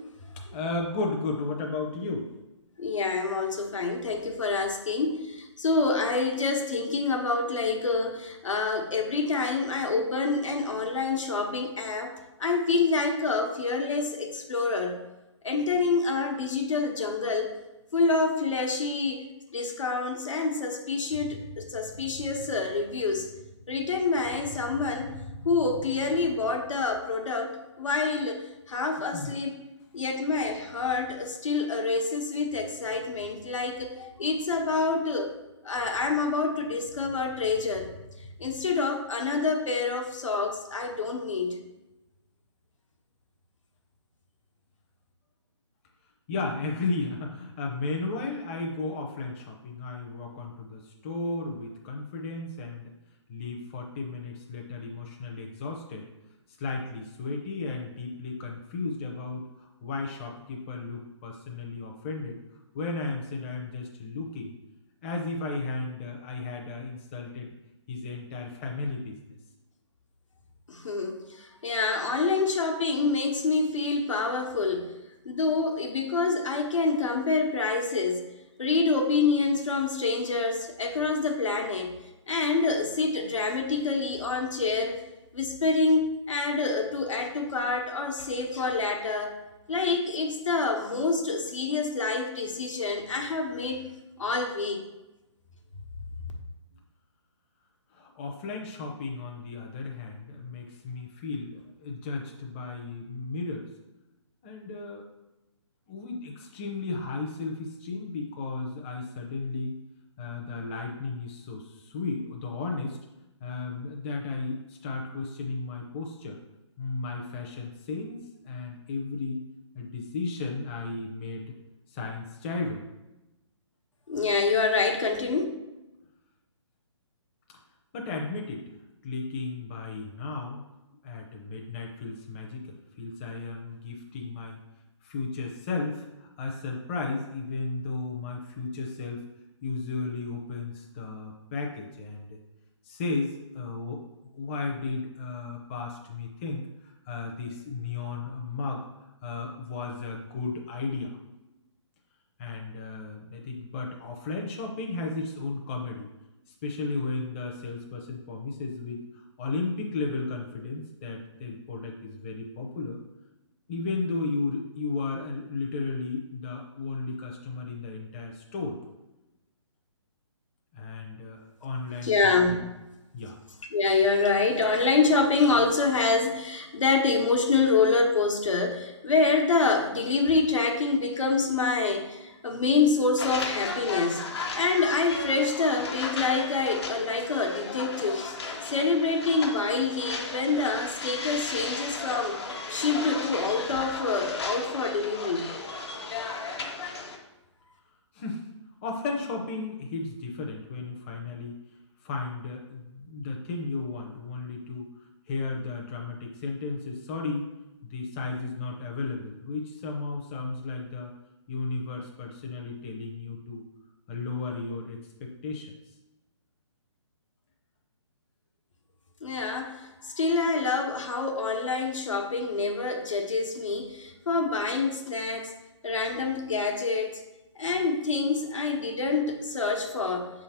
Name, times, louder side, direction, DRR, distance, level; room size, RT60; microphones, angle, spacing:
voice 1, 0.5-2.3 29.1-29.3 46.3-52.9 53.3-56.1 56.6-62.4 62.7-64.5 65.0-67.5 67.9-69.4 97.9-103.7 104.4-105.1 105.9-109.8 110.2-113.0 113.4-116.4 116.8-119.4 119.7-121.5 121.9-122.9 127.9-128.6 129.0-130.6 131.0-134.6 135.0-139.3 139.6-142.4 142.8-144.0 144.3-148.9 149.2-151.2 152.4-156.1 156.5-163.0 163.7-168.8 170.7-172.7 173.1-173.4 198.1-198.5 198.8-201.6 202.0-204.9 205.3-207.5 207.8-211.1 211.5-213.7 214.1-215.7, left 3 dB, 25° left, 0 dB, 0.7 m, -34 dB
voice 2, 2.8-12.1 12.4-15.0 15.4-17.5 17.9-19.2 19.5-23.3 23.7-29.6 29.9-35.3 35.6-37.9 38.4-41.5 70.7-74.9 75.2-78.2 78.6-81.9 82.3-85.0 85.3-89.4 89.7-93.9 94.2-94.8 124.1-125.4 172.0-172.5 173.7-184.3 184.5-188.4 188.7-192.4 192.7-195.5 219.2-225.5 225.8-227.2 227.6-230.3, left 4 dB, 80° left, 3 dB, 1.3 m, -26 dB
sound 1, 183.2-197.2, left 4 dB, 55° left, 1.2 m, -35 dB
6.8 x 3.8 x 4.3 m, 0.99 s
hypercardioid pair, 150°, 16 cm